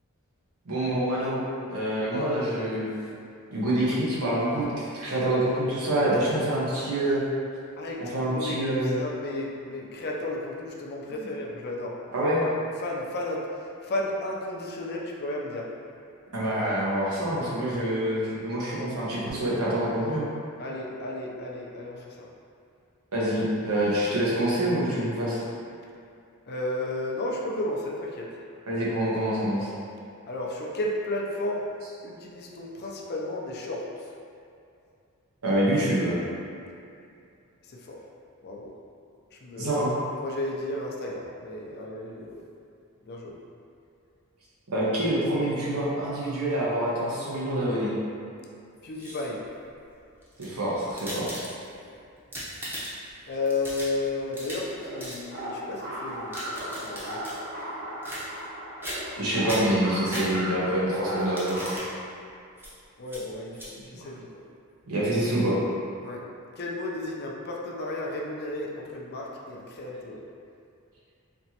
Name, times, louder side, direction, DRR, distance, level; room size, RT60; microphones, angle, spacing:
voice 1, 0.7-1.4 1.7-2.9 3.5-7.2 8.0-9.0 11.1-11.3 12.1-12.4 16.3-20.3 23.1-25.4 28.6-29.7 35.4-36.2 39.6-40.0 44.7-47.9 50.4-51.3 59.2-61.6 64.9-65.6, right 1 dB, 85° right, -7 dB, 1.1 m, -26 dB
voice 2, 7.8-12.0 12.4-12.5 12.8-15.7 20.6-22.3 26.5-28.3 30.3-31.6 32.0-33.9 37.7-38.0 38.4-38.7 39.3-39.7 40.2-42.4 43.1-43.3 48.8-49.4 51.0-51.5 53.3-57.2 63.0-64.4 66.0-66.2 66.6-70.3, left 2 dB, 50° left, -2 dB, 0.5 m, -33 dB
sound 1, 48.8-49.5 50.2-51.8 52.2-53.1 53.5-54.7 55.0-55.2 56.1-57.4 58.0-58.5 58.8-59.2 59.5-60.7 61.2-61.9 62.6-62.7 63.1-63.2 63.5-63.7, equal, 10° right, 0.7 m, -38 dB
sound 2, 54.8-61.8, equal, 50° right, 1.2 m, -36 dB
4.3 x 2.9 x 2.8 m, 2.5 s
head